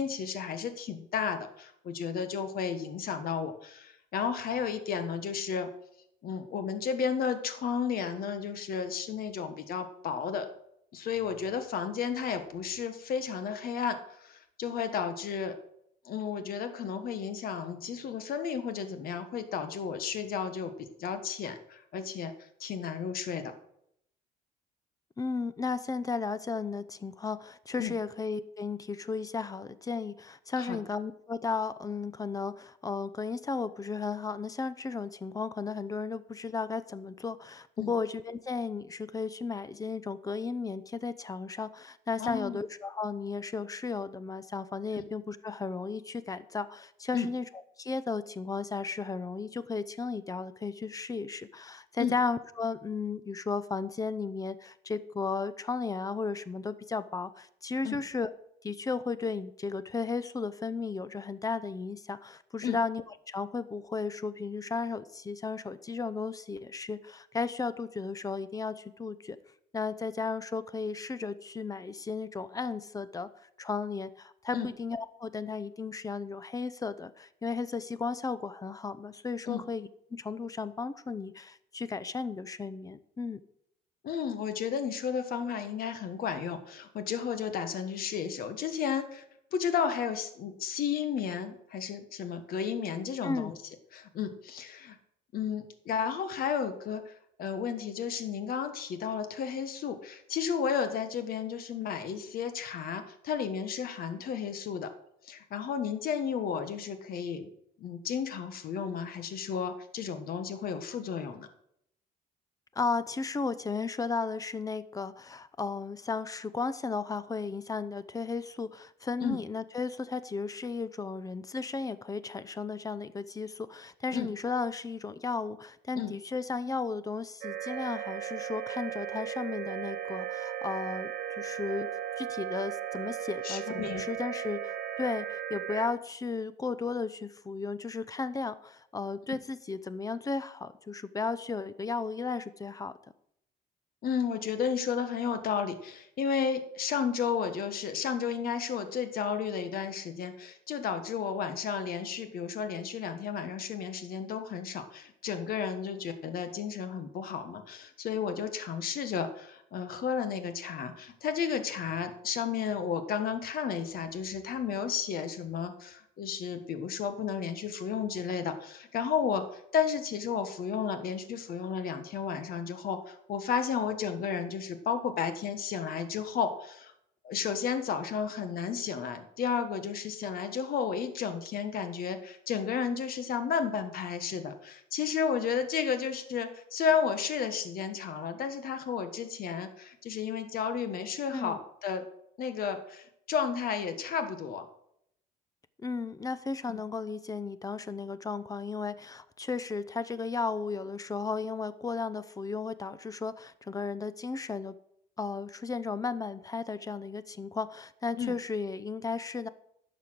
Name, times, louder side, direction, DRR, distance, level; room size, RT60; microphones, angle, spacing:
voice 1, 0.0-5.7 6.2-10.5 10.9-15.6 16.0-23.5 27.8-27.9 30.6-30.8 37.8-37.9 42.2-42.6 44.9-45.0 47.1-47.3 52.0-52.1 57.8-58.0 62.6-62.8 74.5-74.7 79.5-79.6 84.0-89.2 89.5-93.6 93.9-95.0 95.3-97.1 97.4-104.9 105.2-107.5 107.8-111.5 119.2-119.4 124.1-124.3 125.9-126.1 133.4-134.0 144.0-176.9 177.2-192.1 192.4-194.7 196.7-196.8 208.2-208.3, left 7 dB, 60° left, 9 dB, 1.4 m, -33 dB
voice 2, 25.2-47.5 47.8-58.3 58.6-69.4 69.7-73.3 73.6-83.4 93.2-93.5 112.8-131.9 132.2-142.9 191.3-191.6 195.8-204.7 205.2-209.5, left 4 dB, 20° left, 15 dB, 0.7 m, -34 dB
sound 1, 127.4-135.9, right 10 dB, 65° right, 1.0 m, -36 dB
11.0 x 6.9 x 6.3 m, 0.73 s
cardioid pair, 110°, 17 cm